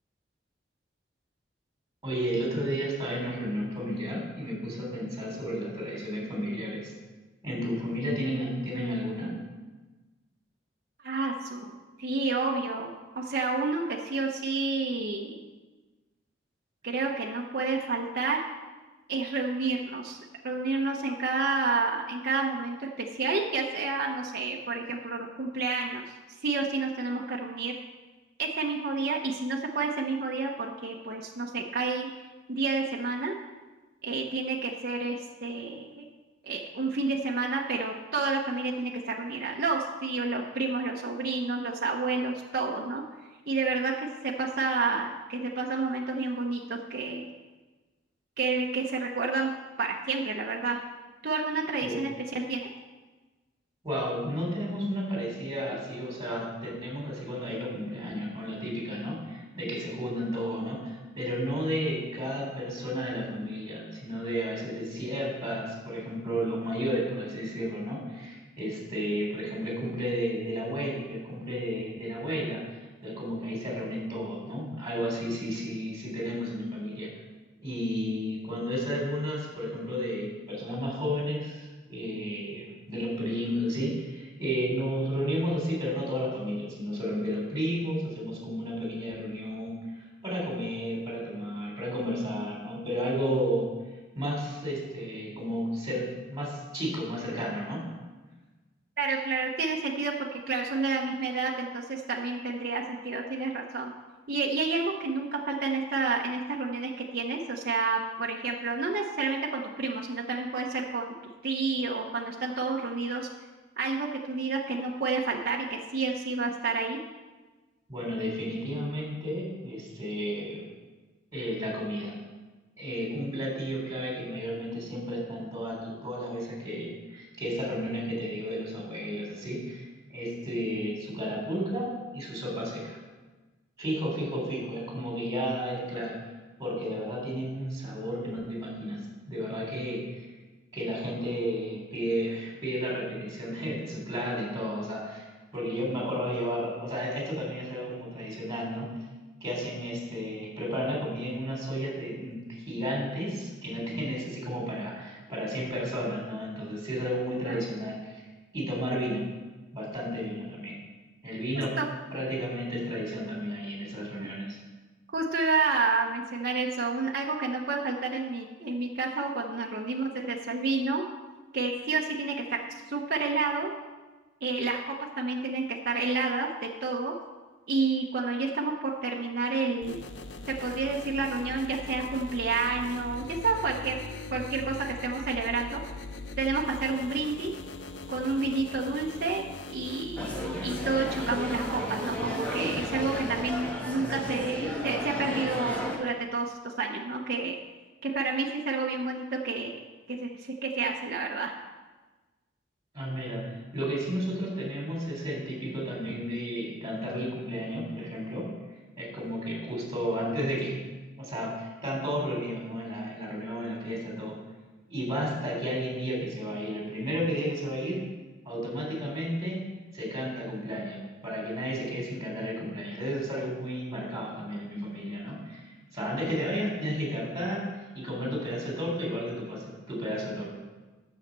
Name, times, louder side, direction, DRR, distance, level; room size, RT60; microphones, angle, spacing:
voice 1, 2.0-6.9 7.4-9.3 51.8-52.0 53.8-77.1 77.6-93.7 94.2-97.8 117.9-120.6 121.3-122.1 122.8-133.0 133.8-136.2 136.6-140.3 140.7-145.3 145.5-148.9 149.4-158.2 158.5-159.2 159.7-160.8 161.2-161.8 162.1-164.6 202.9-208.5 209.0-210.8 211.2-214.4 214.9-218.0 218.5-219.6 219.9-230.5, equal, 20° right, -2 dB, 3.6 m, -32 dB
voice 2, 11.0-15.4 16.8-18.4 19.1-20.2 20.4-26.0 26.4-27.8 28.4-32.1 32.5-33.3 34.0-36.1 36.4-43.0 43.5-47.3 48.4-49.5 49.8-50.8 51.2-52.7 99.0-103.9 104.3-111.1 111.4-113.3 113.8-117.0 157.5-157.6 161.8-161.9 164.2-164.3 165.1-171.0 171.5-173.7 174.4-177.1 177.7-180.0 180.5-184.7 185.0-185.8 186.4-187.5 188.1-189.4 189.7-190.4 190.6-197.5 198.0-199.8 200.1-201.5, right 4 dB, 55° right, -1 dB, 0.9 m, -30 dB
sound 1, 179.8-193.4, left 3 dB, 80° left, 0.7 m, -41 dB
sound 2, 190.2-196.0, equal, 10° left, 1.4 m, -33 dB
9.7 x 6.5 x 7.5 m, 1.2 s
head